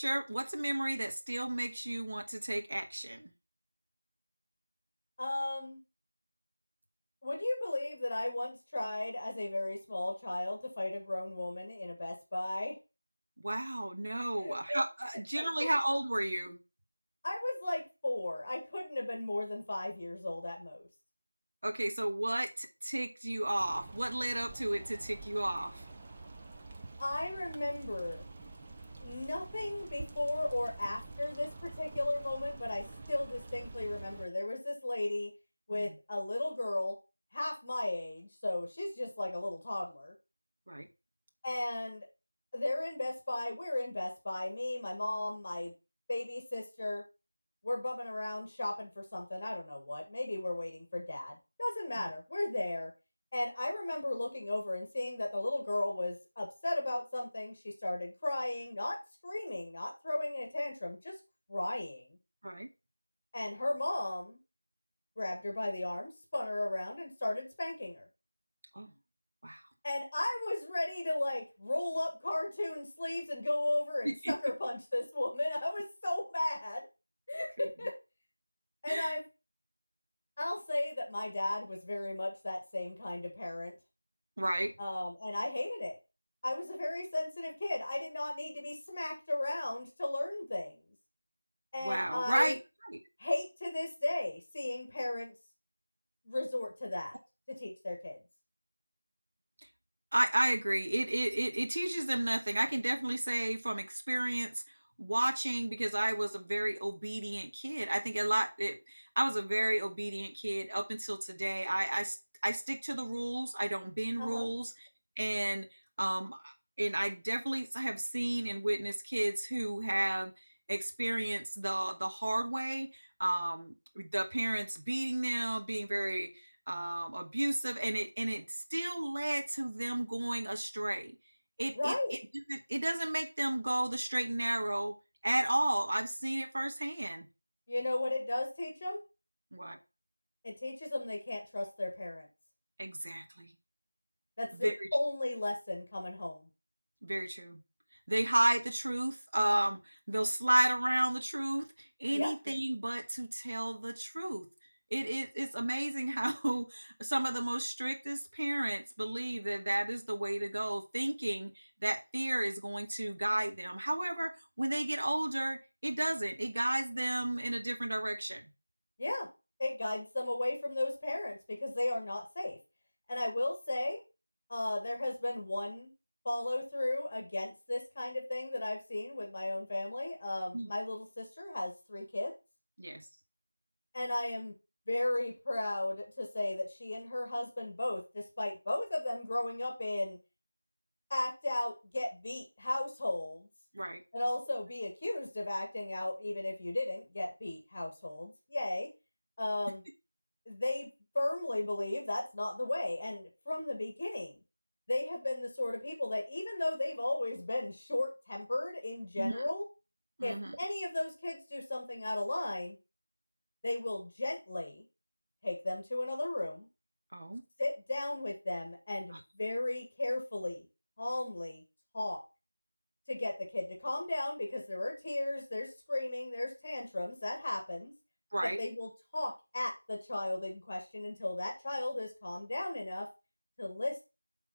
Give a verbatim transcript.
Sure, what's a memory that still makes you want to take action? Um, would you believe that I once tried as a very small child to fight a grown woman in a Best Buy? Wow, no. How uh, generally, how old were you? I was like four. I couldn't have been more than five years old at most. Okay, so what ticked you off? What led up to it to tick you off? I remember nothing before or after this particular moment, but I still distinctly remember there was this lady with Mhm. a little girl half my age, so she's just like a little toddler. Right. And they're in Best Buy, we're in Best Buy, me, my mom, my baby sister, we're bumming around shopping for something, I don't know what, maybe we're waiting for dad, doesn't Mhm. matter, we're there, and I remember looking over and seeing that the little girl was upset about something, she started crying, not screaming, not throwing a tantrum, just crying, Right. and her mom grabbed her by the arm, spun her around, and started spanking her. Oh, wow. And I was ready to, like, roll up cartoon sleeves and go over and sucker punch this woman. I was so mad. Goodness. And I've I'll say that my dad was very much that same kind of parent, Right. um, and I hated it. I was a very sensitive kid. I did not need to be smacked around to learn things. And Wow, right, I right. hate to this day seeing parents resort to that to teach their kids. I I agree. It it it it teaches them nothing. I can definitely say from experience watching because I was a very obedient kid. I think a lot it I was a very obedient kid up until today. I I s- I stick to the rules. I don't bend Uh-huh. rules and um and I definitely have seen and witnessed kids who have experienced the the hard way um the parents beating them being very um abusive and it and it still led to them going astray. It it it doesn't it doesn't make them go the straight and narrow at all. I've seen it firsthand. You know what it does teach them? What? It teaches them they can't trust their parents. Exactly. That's the Very only lesson coming home. Very true. They hide the truth. Um, they'll slide around the truth, Yep. anything but to tell the truth. It, it it's amazing how some of the most strictest parents believe that that is the way to go, thinking that fear is going to guide them. However, when they get older, it doesn't. It guides them in a different direction. Yeah. It guides them away from those parents because they are not safe. And I will say, uh, there has been one follow through against this kind of thing that I've seen with my own family. Um, Mm. my little sister has three kids, Yes. and I am very proud to say that she and her husband both, despite both of them growing up in act out, get beat households, Right. and also be accused of acting out even if you didn't get beat households. Yay. Um, they firmly believe that's not the way. And from the beginning, they have been the sort of people that, even though they've always been short tempered in Mhm. general, if Mhm. any of those kids do something out of line, they will gently take them to another room, Oh. sit down with them, and very carefully, calmly talk to get the kid to calm down because there are tears, there's screaming, there's tantrums, that happens, but Right. they will talk at the child in question until that child is calmed down enough to listen.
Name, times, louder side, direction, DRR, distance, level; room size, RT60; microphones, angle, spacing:
voice 1, 0.0-3.3 13.4-16.6 21.6-25.8 35.7-36.0 40.7-40.9 52.0-52.1 62.4-62.7 68.7-68.9 69.4-69.6 74.0-74.3 77.6-77.7 78.9-79.1 84.4-84.7 91.8-93.0 100.1-104.6 105.0-112.2 112.4-114.7 115.2-115.7 116.0-120.3 120.7-131.1 131.6-132.2 132.5-134.9 135.2-137.3 139.5-139.8 142.8-143.5 144.5-144.9 147.0-147.6 148.1-154.5 154.9-164.3 164.6-168.4 180.5-180.7 182.8-183.0 193.7-194.0 209.2-209.4 210.2-210.6 217.1-217.4 228.3-228.6, right 1 dB, 45° right, 3 dB, 1.1 m, -33 dB
voice 2, 5.2-5.8 7.2-12.8 14.4-14.5 15.6-15.7 17.2-20.9 27.0-28.2 29.0-35.3 35.7-37.0 37.3-40.1 41.4-42.0 42.5-45.7 46.1-47.0 47.6-52.9 53.3-59.0 59.2-61.1 61.5-62.2 63.3-64.4 65.2-68.1 69.8-76.9 77.3-77.9 78.8-79.2 80.4-83.7 84.8-86.0 86.4-90.8 91.7-92.5 93.2-95.3 96.2-97.1 97.5-98.2 114.2-114.5 131.7-132.1 137.7-139.0 140.4-142.3 144.4-146.5 152.1-152.3 169.0-169.3 169.6-172.6 173.1-174.0 174.5-175.9 176.2-182.3 183.9-184.5 184.9-190.2 191.1-193.5 194.1-198.9 199.4-199.8 200.5-200.9 201.1-204.4 204.9-209.7 210.2-212.8 213.6-214.8 215.4-216.7 217.6-220.6 221.0-221.6 221.9-222.2 223.1-227.9 228.4-233.1 233.6-234.0, left 1 dB, 25° left, 2 dB, 1.6 m, -35 dB
sound 1, 23.6-34.3, right 3 dB, 15° right, 0.5 m, -48 dB
9.1 x 3.8 x 4.1 m, 0.27 s
figure-of-eight pair, 175°, 0 cm